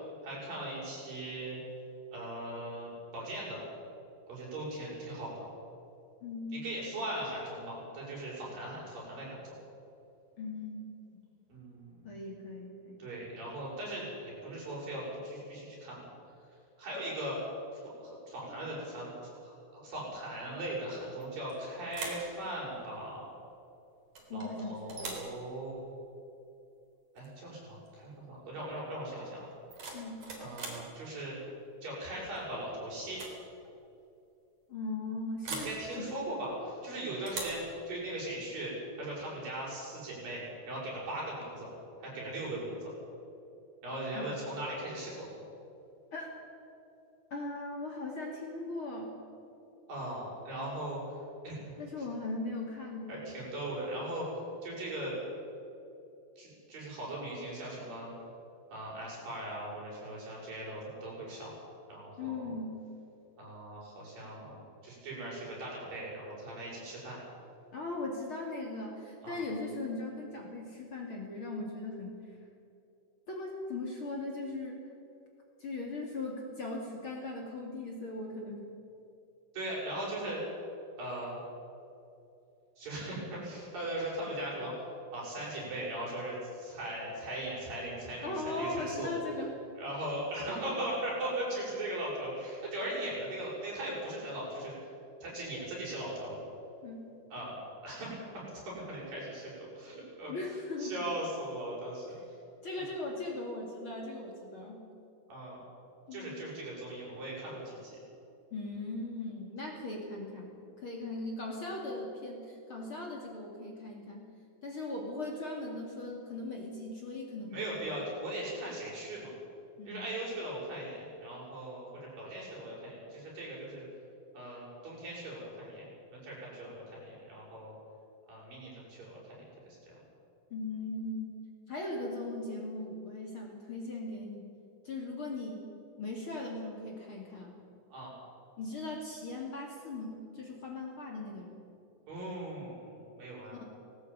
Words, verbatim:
还看了一期呃宝剑的，我觉得都挺挺好的。一个嗯也说完了韩综嘛，但就是访谈韩访谈类韩综。嗯，可以嗯，可以可以。对，然后但是也不是说非要必须必须去看的。还有一个访访谈类的访访谈类的韩综叫《开饭吧老嗯，头》，哎，叫什么？开饭吧？我让我让我让我想想，嗯呃，就是叫《开饭吧老头谢》，哦，是应该听是说过吧？就是有一段时间，对那个谁去，他说他们家四姐妹，然后给了八个名字，还给了六个名字，然后人家问从哪里开始是狗呃呃，我好像听过，啊，然后但是我好像没有看还过。挺逗的。然后就这个，就就是好多明星，像什么啊、呃、aespa 呀，或者说像 J Lo 他们都会上。然后嗯，啊、呃好像就是对面是个大长辈，然后他们一起吃饭哦，我知道那个，但是有啊。些时候你知道跟长辈吃饭，感觉让我觉得很，怎么怎么说呢，就是就有些时候脚趾尴尬的抠地，所以我可能就对呀，然后就是呃。就他在说他们家什么啊三姐妹，然后说是彩彩乙、彩玲、彩米、彩丽、哦，我知彩素，道这个，然后然后然后就是那个老头儿，他主要是演的那个那个他也不是很老，就是他只演自己是老头儿嗯，啊，从哪里开始是狗，笑死我了当时这个这个我这个我知道，这个我知道。啊，就是就是这个综艺嘛，我也看过几集，嗯，那可以看看，可以看看搞笑的片，搞笑的这个我可以看一看，但是我不会专门的说，可能每一集追，可能不会。没有必要，我也是看谁去嘛。就是 嗯 I U 去了我看一眼，然后或者宝剑去了我也看一眼，就是这个就是，呃，冬天去了我看一眼，Winter 他去了我也看一眼，然后，呃，mini 他们去了我也看一眼，就类似这样的。嗯，还有一个综艺节目，我也想推荐给你，就是如果你没事儿的时候可以看一看啊。啊，你知道奇恩巴斯吗？就是画漫画的那个人。嗯，没有哎。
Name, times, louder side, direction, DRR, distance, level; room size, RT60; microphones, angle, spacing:
voice 1, 0.2-1.6 2.1-3.6 4.3-5.5 6.5-9.5 11.5-12.1 13.0-16.1 16.8-17.4 17.7-23.2 24.3-26.0 27.1-29.5 30.4-31.4 31.8-33.2 35.5-41.7 42.0-42.9 43.8-45.4 49.9-51.0 51.4-51.7 53.1-54.3 54.6-55.2 56.4-58.1 58.7-61.5 61.9-62.5 63.4-67.2 69.2-69.4 79.5-80.4 81.0-81.4 82.8-84.7 85.1-89.1 89.7-95.0 95.2-96.4 97.3-100.3 100.8-102.2 105.3-105.6 106.1-108.0 117.5-119.4 119.9-123.9 124.3-127.7 128.3-130.0 137.9-138.1 142.1-143.6, right 1 dB, 70° right, -5 dB, 9.0 m, -39 dB
voice 2, 6.2-6.7 10.4-11.3 12.0-13.1 24.3-25.2 29.9-30.2 34.7-35.7 36.0-36.1 44.1-44.4 46.1-46.4 47.3-49.1 51.8-53.2 62.2-62.9 67.7-72.2 73.3-74.8 75.6-78.7 88.2-89.5 96.8-97.1 100.3-101.1 102.6-104.8 106.1-106.4 108.5-110.5 110.8-114.2 114.6-117.9 119.8-120.1 130.5-131.4 131.7-134.5 134.8-135.6 136.0-137.5 138.6-141.6 143.5-143.6, left 2 dB, 40° left, 0 dB, 3.0 m, -39 dB
sound 1, 21.2-21.6 21.9-22.3 24.1-24.5 24.9-25.3 27.2-27.3 27.7-28.0 29.5-30.9 32.4-32.7 33.0-33.4 33.6-33.7 35.4-35.8 37.3-37.7, right 3 dB, 45° right, 4.7 m, -41 dB
19.0 x 18.0 x 8.8 m, 2.7 s
omnidirectional pair, 4.2 m